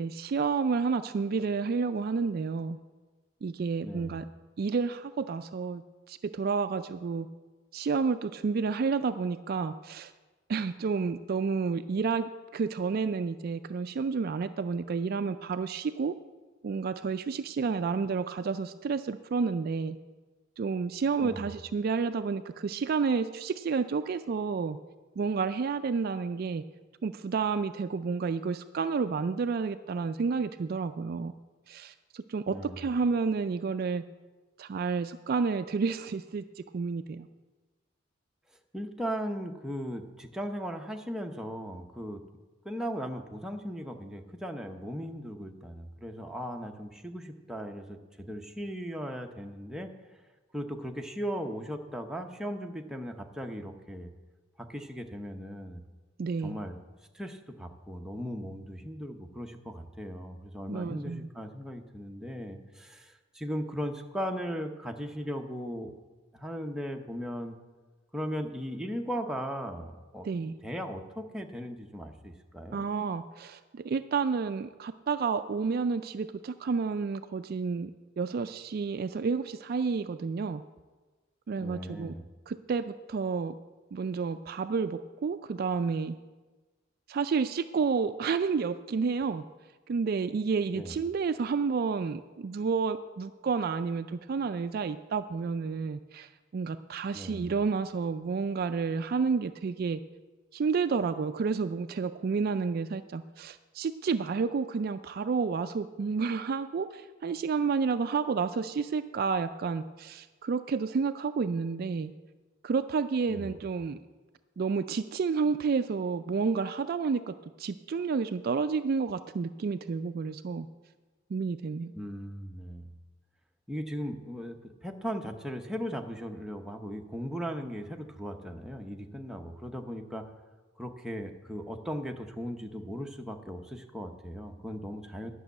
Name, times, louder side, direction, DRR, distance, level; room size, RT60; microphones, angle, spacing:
voice 1, 0.0-2.8 3.4-4.2 4.6-5.8 6.1-7.3 7.7-10.1 10.5-16.1 16.6-20.0 20.6-24.8 25.2-26.6 27.0-31.3 31.7-34.0 34.6-37.3 56.2-56.6 60.7-61.3 70.2-70.5 72.7-77.9 78.2-80.6 81.5-82.1 82.5-83.5 83.9-86.1 87.1-89.4 89.9-100.0 100.5-112.1 112.6-114.0 114.6-120.7 121.3-121.9, right 5 dB, 50° right, 11 dB, 0.3 m, -30 dB
voice 2, 3.8-4.2 21.2-21.5 32.5-32.8 38.7-42.2 42.6-49.9 50.5-54.1 54.6-55.8 56.4-56.8 57.1-65.9 66.3-67.6 68.1-72.8 81.6-82.2 90.7-90.9 97.1-97.4 113.3-113.5 121.9-122.9 123.7-130.3 130.8-135.3, equal, 5° right, 2 dB, 0.8 m, -37 dB
11.0 x 6.2 x 8.0 m, 1.3 s
head